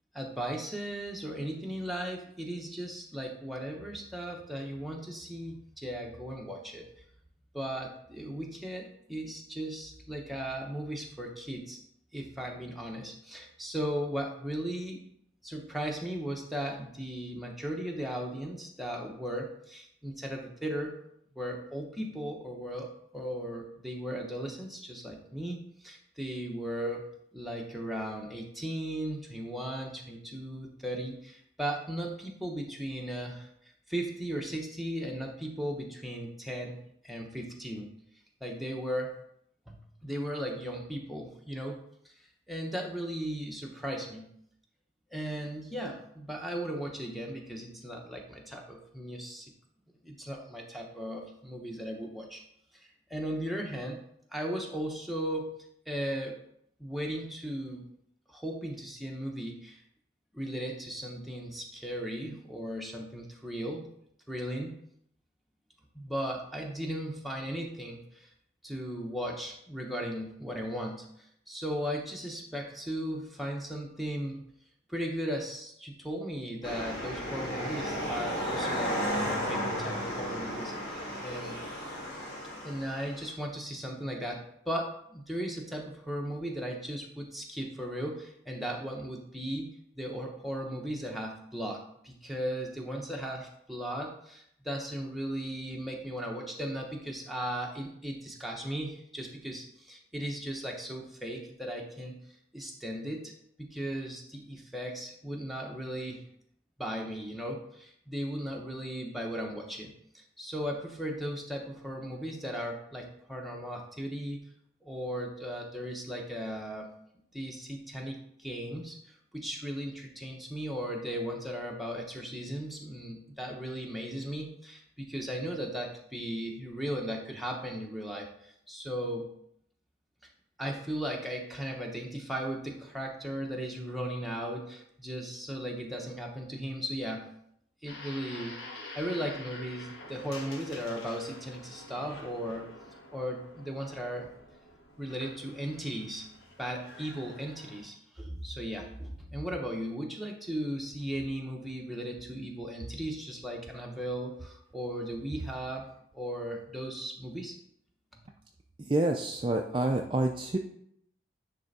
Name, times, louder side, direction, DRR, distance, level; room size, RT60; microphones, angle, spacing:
voice 1, 0.1-6.8 7.5-11.8 12.1-15.0 15.4-21.0 21.3-33.5 33.9-36.8 37.0-37.9 38.4-39.1 39.7-41.8 42.0-42.1 42.5-44.3 45.1-49.5 50.0-52.4 52.7-54.0 54.3-55.5 55.9-56.4 56.8-57.8 58.3-59.8 60.3-63.9 64.3-64.8 65.9-68.3 68.6-74.4 74.9-80.7 81.2-81.6 82.5-103.3 103.6-106.2 106.8-114.4 114.8-116.9 117.3-129.3 130.6-137.2 137.8-142.7 143.1-144.3 145.0-146.3 146.6-155.9 156.1-157.6 158.1-158.2, equal, ahead, 0 dB, 0.9 m, -37 dB
sound 1, 76.6-83.3, equal, 30° left, 2.7 m, -34 dB
sound 2, 137.9-147.8, left 2 dB, 70° left, 2.0 m, -47 dB
voice 2, 158.9-160.6, right 2 dB, 30° right, 3 dB, 0.4 m, -28 dB
9.9 x 3.4 x 4.1 m, 0.71 s
head